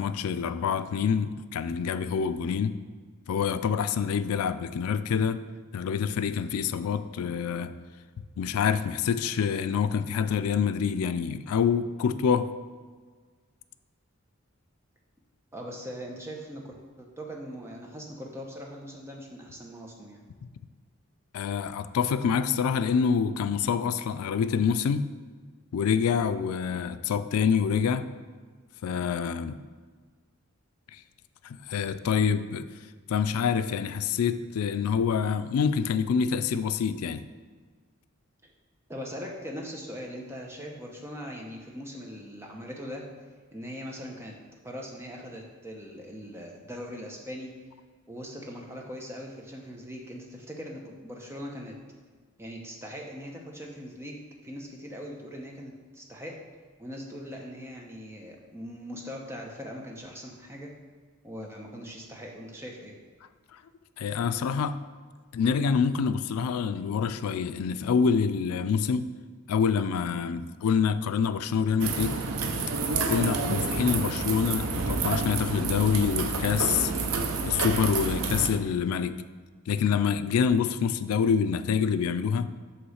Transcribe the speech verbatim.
ماتش الأربعة اتنين كان جاب هو الجونين، فهو يعتبر أحسن لعيب بيلعب. لكن غير كده أغلبية الفريق كان فيه إصابات. آه، مش عارف، ما حسيتش إن هو كان في حد غير ريال مدريد يعني أو كورتوا. اه بس انت شايف ان كورتوا كان م... انا حاسس ان كورتوا بصراحه الموسم ده مش من احسن مواسمه يعني. آه، أتفق معاك الصراحة لأنه كان مصاب أصلا أغلبية الموسم، ورجع واتصاب تاني ورجع. ف آه، طيب، فمش عارف يعني، حسيت ان هو ممكن كان يكون ليه تأثير بسيط يعني. طب اسالك نفس السؤال، انت شايف برشلونه يعني في الموسم اللي عملته ده ان هي مثلا كانت خلاص ان هي اخذت ال- ال- الدوري الاسباني ووصلت لمرحله كويسه قوي في الشامبيونز ليج، انت تفتكر ان برشلونه كانت يعني تستحق ان هي تاخد شامبيونز ليج؟ في ناس كتير قوي بتقول ان هي كانت تستحق، وناس بتقول لا ان هي يعني المستوى بتاع الفرقه ما كانش احسن حاجه وما كانوش يستحقوا. انت شايف ايه؟ آه، انا صراحة نرجع ممكن نبص لها لورا شوية، ان في اول الموسم، اول لما قلنا قارنا برشلونة وريال مدريد، كنا مستحيل ان برشلونة ما توقعناش انها تاخد الدوري والكاس السوبر وكاس الملك. لكن لما جينا نبص في نص الدوري والنتائج اللي بيعملوها،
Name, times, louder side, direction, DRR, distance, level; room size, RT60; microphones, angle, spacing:
voice 1, 0.0-2.8 3.3-5.4 5.7-7.7 8.4-12.5 21.3-25.1 25.7-28.1 28.8-29.6 30.9-31.0 31.4-32.7 33.1-37.2 63.5-63.6 64.0-64.8 65.3-69.1 69.5-72.2 73.1-76.9 77.4-79.2 79.7-82.5, left 6 dB, 85° left, 12 dB, 0.3 m, -26 dB
voice 2, 15.5-20.2 38.4-38.5 38.9-43.0 43.5-44.4 44.6-47.5 48.1-51.7 52.4-56.3 56.8-60.7 61.2-62.9, equal, 10° right, 0 dB, 0.8 m, -41 dB
sound 1, 71.8-78.5, right 4 dB, 80° right, 0.7 m, -29 dB
8.1 x 3.1 x 6.3 m, 1.5 s
head